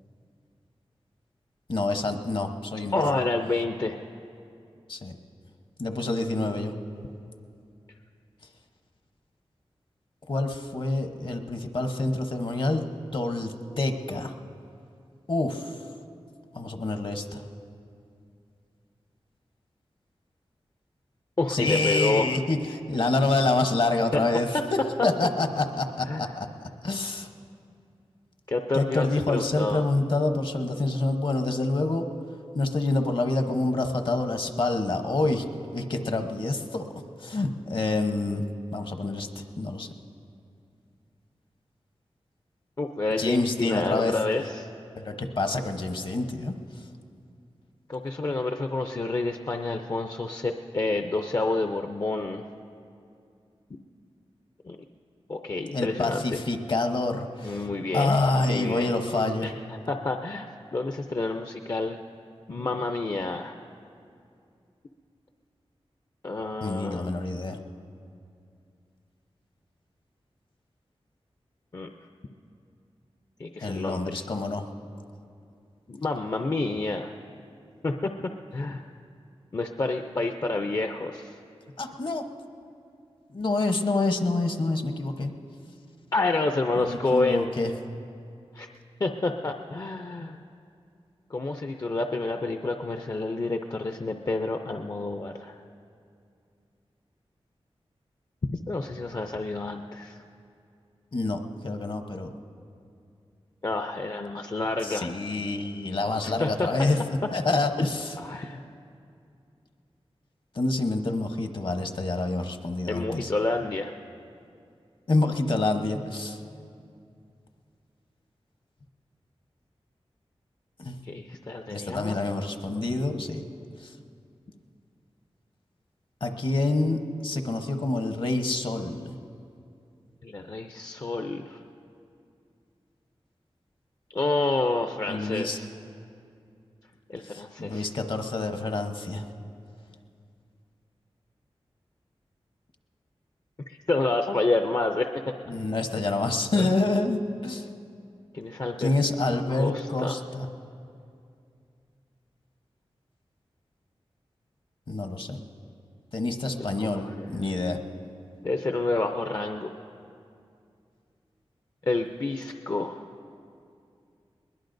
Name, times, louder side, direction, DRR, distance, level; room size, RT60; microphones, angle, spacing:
voice 1, 1.7-3.0 4.9-5.1 5.8-6.7 10.3-12.8 13.1-14.3 15.3-15.8 16.5-17.4 21.5-24.6 25.0-26.5 26.8-27.3 28.7-32.0 32.5-35.4 35.7-36.8 37.2-38.4 38.7-39.9 43.2-44.1 44.9-46.5 55.7-57.7 57.9-59.5 66.6-67.6 73.6-74.6 81.8-82.2 83.3-85.3 86.8-87.7 101.1-102.3 104.8-107.0 107.3-108.2 110.5-113.3 115.1-116.4 120.8-121.0 121.7-123.4 123.8-123.9 126.2-129.2 135.1-135.6 137.2-139.2 145.5-147.7 148.8-150.5 154.9-155.4 156.1-157.8, left 2 dB, 55° left, 6 dB, 0.9 m, -27 dB
voice 2, 2.9-4.0 21.4-22.3 24.1-24.2 26.0-26.3 28.5-29.9 42.8-44.7 47.9-52.4 54.6-54.8 55.3-56.4 57.4-58.2 58.5-59.0 59.4-59.5 59.9-62.0 62.5-63.6 66.2-67.1 71.7-71.9 73.4-74.2 75.9-77.1 77.8-78.9 79.5-81.3 86.1-87.5 88.5-88.7 89.0-90.4 91.3-95.6 98.4-100.2 103.6-105.1 106.2-106.7 108.2-108.6 112.9-113.9 121.0-122.2 130.2-131.6 134.1-135.7 137.1-137.9 143.7-145.1 146.5-146.7 148.3-148.9 149.5-150.1 156.6-157.3 158.4-159.7 161.8-163.0, left 2 dB, 40° left, 5 dB, 0.5 m, -29 dB
22.0 x 20.5 x 2.6 m, 2.5 s
wide cardioid pair, 105°, 10 cm